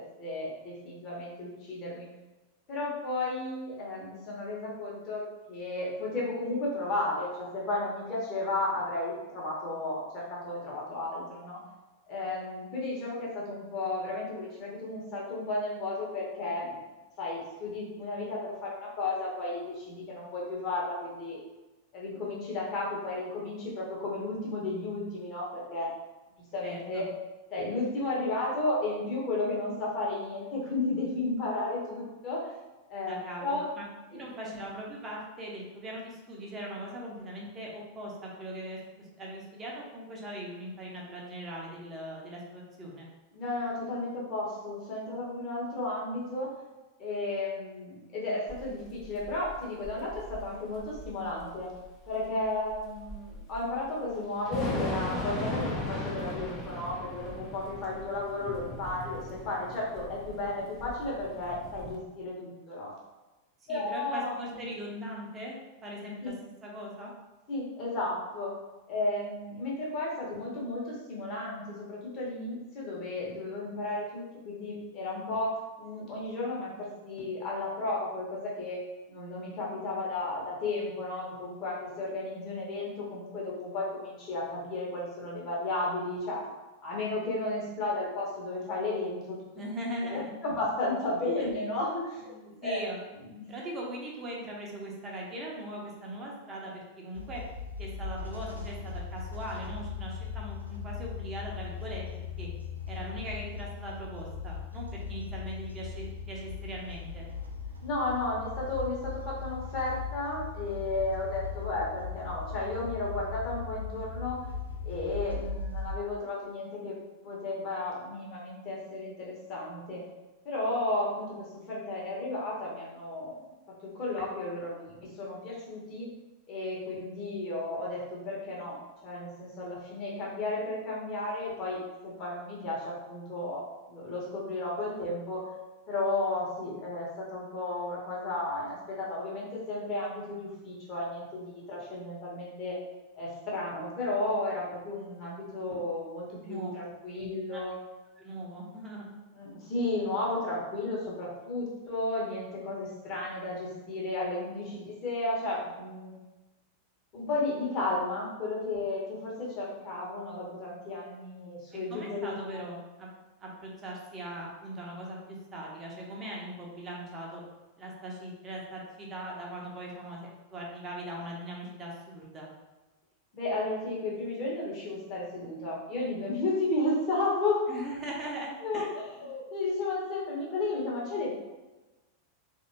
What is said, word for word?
potesse definitivamente uccidermi. Però poi, ehm, mi sono resa conto che potevo comunque provare, cioè se poi non mi piaceva avrei trovato cercato e trovato altro, no, ehm, quindi diciamo che è stato un po' veramente, come dicevi anche tu, un salto un po' nel vuoto perché, mhmm, sai, studi una vita per fare una cosa, poi decidi che non vuoi più farla, quindi ricominci da capo, poi ricominci proprio come l'ultimo degli ultimi, no, perché giustamente Certo. sei l'ultimo arrivato e in più quello che non sa fare niente, quindi devi imparare tutto. Da Ehm, capo, però ma quindi non faceva proprio parte del tuo piano di studi, cioè era una cosa completamente opposta a quello che ave st avevi studiato o comunque c'avevi un'infarinatura generale del della situazione? No, no, totalmente opposto. Sono entrata proprio in un altro ambito, ehm, ed è stato difficile, però ti dico, da un lato è stato anche molto stimolante, perché, mhmm, ho imparato a cose nuove che era qualcosa che non facevo da tempo, no, perché dopo un po' che fai il tuo lavoro lo impari, lo sai fare. Certo è più bello, è più facile perché sai gestire tutto, no, Sì, però è quasi però forse ridondante fare sempre la sì. stessa cosa? Sì, esatto. Ehm, mentre qua è stato molto, molto stimolante, soprattutto all'inizio dove dovevo imparare tutto, quindi era un po', mhmm, ogni giorno mettersi alla prova, qualcosa che non non mi capitava da da tempo, no, comunque anche se organizzi un evento, comunque dopo un po' incominci a capire quali sono le variabili, cioè a meno che non esploda il posto dove fai l'evento, tutto funziona abbastanza bene, no, Sì, o ehm però dico quindi tu hai intrapreso questa carriera nuova, questa nuova strada perché comunque ti è stata proposta, cioè è stata casuale, no, sc una scelta mo mhmm, quasi "obbligata" tra virgolette, perché era l'unica che ti era stata proposta, non perché inizialmente ti piace ti piacesse realmente. No, no, mi è stato mi è stato fatta un'offerta e ho detto: "Beh, perché no?" Cioè io mi ero guardata un po' intorno e, mhmm, non avevo trovato niente che poteva minimamente essere interessante. Però appunto quest'offerta è arrivata, mi hanno fatto il colloquio, loro mi mi sono piaciuti e quindi ho ho detto: "Perché no?" Cioè nel senso alla fine cambiare per cambiare, poi se poi non mi piace appunto lo lo scoprirò col tempo, però sì, è stata un po' una cosa inaspettata. Ovviamente sempre ambito di ufficio, eh, niente di trascendentalmente, ehm, strano, però era proprio un ambito molto più Nuovo, tranquillo. immagino proprio nuovo. Mhmm, sì, nuovo, tranquillo soprattutto, niente cose strane da gestire alle undici di sera, cioè, mhmm, un po' di di calma, quello che che forse cercavo, no, dopo tanti anni su E e giù com'è per il stato però ap approcciarsi a appunto, a una cosa più statica? Cioè come hai un po' bilanciato la staci la staticità da quando poi insomma se tu arrivavi da una dinamicità assurda? Beh, allora ti dico, i primi giorni non riuscivo a stare seduta. Io ogni due minuti mi alzavo. No, mi dicevano sempre: "Mi colleghi?" "Ma ce l'hai"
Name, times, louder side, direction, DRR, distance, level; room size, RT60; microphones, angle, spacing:
voice 1, 0.0-2.1 2.7-5.2 5.5-11.6 12.1-16.7 17.2-21.4 21.9-25.9 26.5-27.0 27.5-32.4 32.9-33.7 34.1-34.2 43.3-46.5 47.0-51.7 52.0-62.9 63.7-64.4 66.2-66.3 67.5-68.5 68.9-78.8 79.1-86.4 86.8-89.4 90.1-92.9 93.3-93.4 107.8-114.4 114.8-116.9 117.2-120.0 120.4-123.4 123.8-126.1 126.5-128.8 129.0-133.6 133.9-135.4 135.9-142.8 143.2-147.7 149.3-156.1 157.1-162.6 173.3-177.6 178.6-181.3, left 2 dB, 35° left, -5 dB, 1.2 m, -33 dB
voice 2, 26.6-27.0 33.1-33.4 33.7-33.8 34.1-43.1 63.7-66.3 66.6-67.1 89.5-90.3 91.4-91.5 92.2-93.0 93.5-97.4 97.8-102.5 102.9-107.3 146.5-146.7 147.1-147.6 148.2-149.1 161.7-163.1 163.4-167.4 167.8-170.2 170.5-172.5 177.7-178.9, right 1 dB, 25° right, -3 dB, 0.8 m, -40 dB
Thunder / Rain, 48.5-62.0, left 1 dB, 20° left, 0.7 m, -38 dB
sound 1, 97.1-116.0, left 5 dB, 80° right, 0.5 m, -39 dB
3.4 x 2.7 x 2.7 m, 1.1 s
figure-of-eight pair, 90°, 0 cm